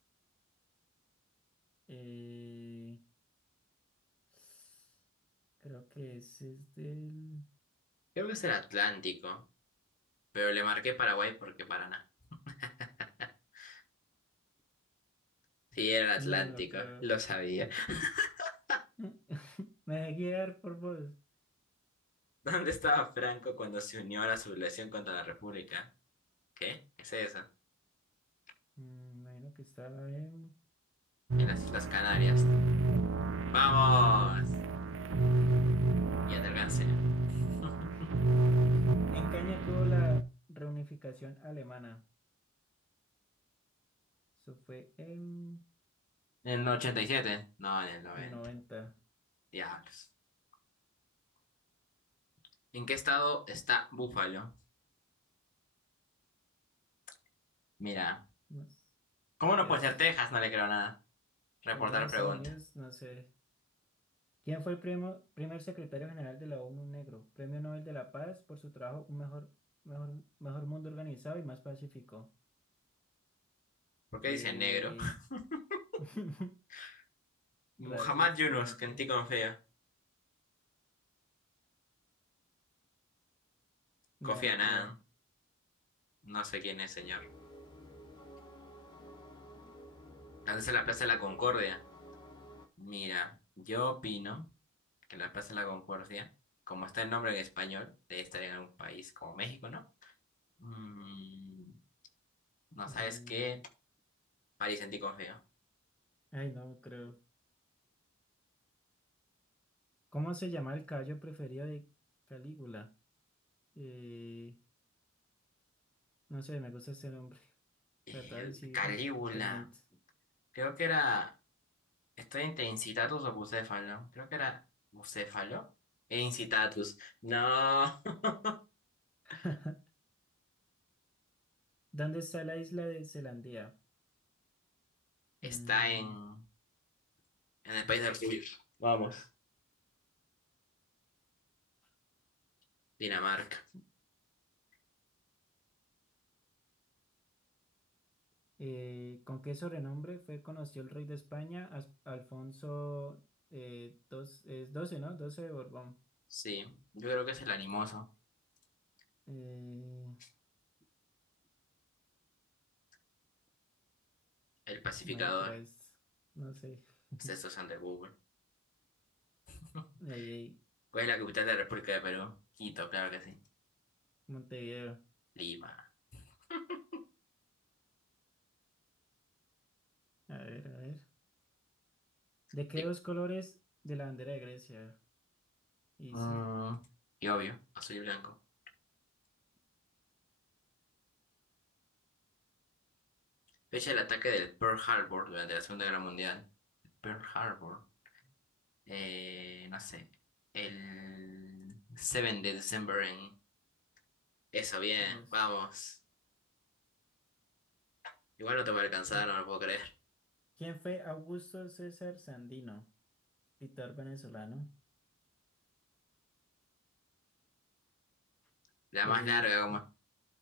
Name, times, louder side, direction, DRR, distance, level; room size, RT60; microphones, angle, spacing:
voice 1, 1.9-3.0 4.3-4.9 5.6-7.5 16.2-17.1 19.0-21.1 28.8-30.5 34.1-34.4 37.9-38.1 38.7-42.0 44.5-45.6 48.2-48.9 58.5-58.8 59.6-59.8 61.7-63.3 64.4-69.5 69.8-72.3 74.3-75.2 76.0-76.5 77.8-79.0 84.2-84.9 89.0-89.2 89.5-90.1 102.9-103.6 106.3-107.2 110.1-111.8 112.3-112.9 113.8-114.6 116.3-117.5 118.1-119.0 119.3-119.8 129.2-129.8 131.9-133.7 135.4-136.2 143.7-143.8 148.6-153.2 153.5-155.9 159.3-160.2 165.0-165.7 166.4-167.0 167.2-167.3 170.0-170.6 174.3-175.0 180.3-181.0 182.5-183.5 183.8-185.0 186.0-186.4 205.0-205.4 209.1-209.2 210.6-212.8 213.6-214.7 219.0-219.8, equal, 5° left, 4 dB, 0.7 m, -43 dB
voice 2, 8.2-9.4 10.3-12.0 12.6-12.7 13.5-13.8 15.7-18.8 22.4-25.9 26.6-27.4 31.4-32.4 33.5-34.4 36.3-36.9 46.4-48.4 49.5-50.0 52.7-54.5 57.8-58.2 59.4-60.9 61.6-62.4 74.1-75.8 76.8-76.9 77.8-79.6 84.2-84.9 86.2-87.2 90.4-91.8 92.8-93.3 93.6-94.4 95.1-96.3 96.7-99.8 100.6-101.7 102.7-103.6 104.6-105.4 118.1-119.6 120.5-121.3 122.3-124.6 124.9-125.6 126.1-128.5 129.3-129.4 135.4-136.4 137.6-139.2 143.0-143.6 156.3-158.0 164.7-165.5 167.2-168.1 169.7-169.8 170.1-170.2 170.9-172.3 172.6-173.3 175.4-175.7 176.5-176.8 186.1-186.8 187.2-188.3 193.7-196.4 197.0-197.8 198.9-200.0 200.5-203.3 204.5-205.9 208.4-209.9 218.9-219.8, left 4 dB, 40° left, 8 dB, 1.3 m, -34 dB
sound 1, 31.3-40.2, right 2 dB, 65° right, 0.6 m, -29 dB
sound 2, 87.0-92.7, equal, 20° left, 1.6 m, -53 dB
11.5 x 3.9 x 4.7 m, 0.29 s
head